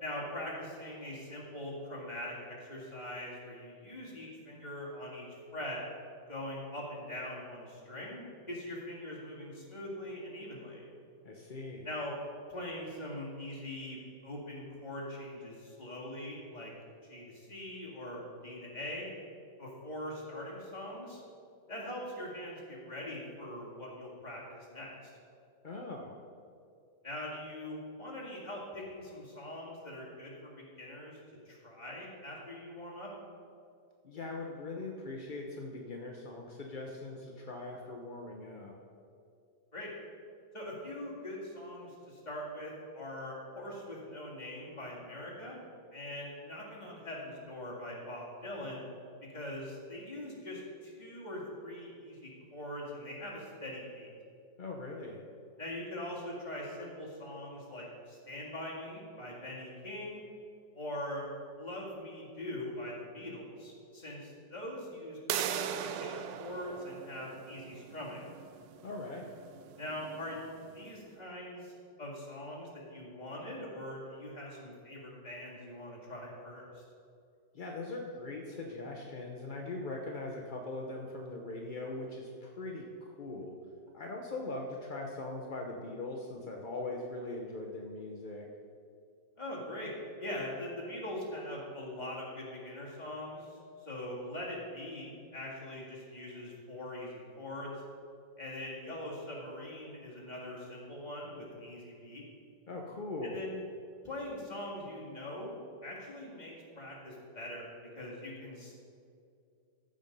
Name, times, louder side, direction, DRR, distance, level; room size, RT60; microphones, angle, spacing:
voice 1, 0.0-5.8 6.3-10.8 11.8-12.2 12.5-16.7 17.0-19.1 19.6-21.2 21.7-25.1 27.0-31.2 31.5-33.1 39.7-39.9 40.5-45.6 45.9-48.8 49.3-54.1 55.6-60.2 60.7-61.3 61.6-65.2 65.4-68.2 69.8-70.4 70.7-76.8 89.4-89.9 90.2-97.7 98.4-102.2 103.2-103.6 104.0-105.5 105.8-107.7 108.0-108.7, left 1 dB, 25° left, -5 dB, 2.2 m, -42 dB
voice 2, 11.2-11.9 25.6-26.2 34.0-38.7 54.6-55.2 68.8-69.2 77.5-83.5 83.9-88.5 102.7-103.4, left 2 dB, 50° left, 0 dB, 0.6 m, -41 dB
sound 1, 65.3-70.9, right 9 dB, 90° right, 1.3 m, -40 dB
14.0 x 5.2 x 5.4 m, 2.4 s
omnidirectional pair, 1.9 m